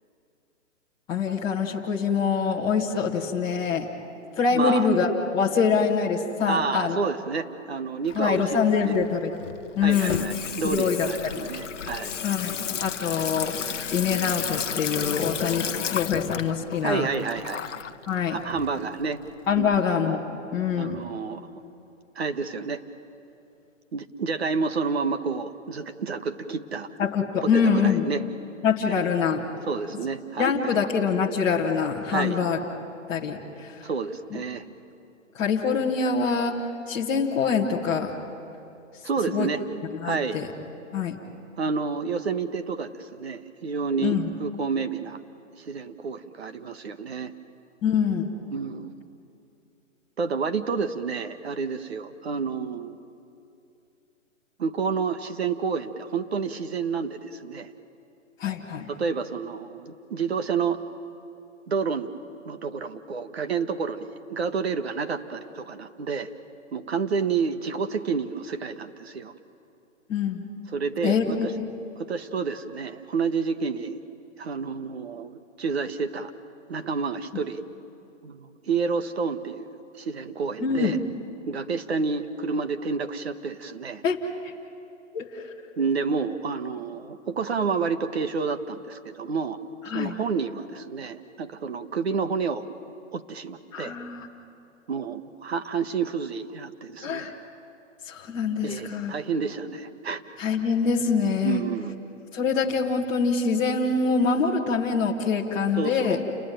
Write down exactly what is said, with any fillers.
アメリカの食事も美味しそうですね。プライムリまあブが忘れられないです。さんああ、あのそうですね。あの、肉ははい、美ロサンゼルス味しいですね。で食べたうはいはいはい。ん、ローリエグロイだったり、ね。はい。はい、あと、イネナウトっていう大谷翔平さんも好きはいはいな、はいはい。はい、はハンバーガーね。ハンバーガーも、うあん、のーあれですよね。じじゃがいもそのままこう、ずかザクって切ったサクッと、うんポテトフライね。うん、ナチュラルな、そうですね。ジはい。ャンクだけどナチュラルなハはい。ンバーガーだったり、そうですね。カリフォルニアは自然公園とかそうですすごいね。あっはい。て、はい、あの、ヨセミテとかですね、非常うに風ん、光明媚な自然公園がありますよね。うん、うん。ただ割とですね、あれですよ。あの、向こうの自然公園って本当に自然なんでですね、はいはい。例えばその自動車の道路のところもこう崖のところにガードレールがなかったりとかなんで、もう完全に自己責任の世界なんですよ。うん、それで私、え私とですね、同じ時期にあの駐在してた仲間が一人、イエローストーンっていう自然公ー、園うでん、崖下に車で転落しちゃってですね、え、でもうあのお子さんは割と軽傷だったんですけども、そはい。の本人はですね、なんかその首の骨を折ってしまって、もうは半身不随になってですね、そうなんですえか。ー大変でしたね。大変ですうね。ん、それだけ本当に自然を守るための景観そうそう。で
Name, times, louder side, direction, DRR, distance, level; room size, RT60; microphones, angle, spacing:
voice 1, 1.1-3.9 4.3-7.0 8.1-9.3 9.8-10.3 10.6-11.5 12.2-17.1 18.1-18.4 19.5-21.0 27.0-28.1 28.6-29.4 30.4-32.6 33.1-33.9 35.3-36.6 36.9-38.1 39.3-39.5 39.9-40.5 40.9-41.2 44.0-44.3 47.8-48.3 58.4-58.9 70.1-70.4 71.0-71.7 80.6-81.0 84.0-84.5 85.1-85.5 89.9-90.2 93.7-94.3 97.0-97.3 98.0-99.1 100.4-101.6 102.3-106.2, left 5 dB, 10° left, -5 dB, 1.4 m, -25 dB
voice 2, 4.5-4.9 6.4-8.4 8.8-9.0 9.8-12.1 16.8-17.6 18.3-19.2 19.6-19.7 20.7-21.4 22.1-22.8 23.9-26.9 27.4-28.2 28.9-29.0 29.7-30.8 32.1-32.4 33.8-34.7 39.0-39.6 40.0-40.4 41.6-45.2 45.6-47.3 48.5-48.9 50.2-53.0 54.6-57.7 58.9-60.8 61.7-62.1 62.4-66.3 66.7-69.3 70.7-71.5 72.0-74.0 74.4-76.3 76.7-77.6 78.2-79.7 79.9-81.0 81.5-84.0 85.8-89.6 89.8-92.6 93.1-93.9 94.9-97.3 98.6-100.2 101.4-101.9 105.8-106.2, right 5 dB, 50° right, 9 dB, 1.5 m, -29 dB
Water tap faucet / Sink (filling or washing), 8.1-19.8, left 8 dB, 65° left, 0.9 m, -33 dB
29.5 x 20.0 x 9.2 m, 2.7 s
hypercardioid pair, 170°, 39 cm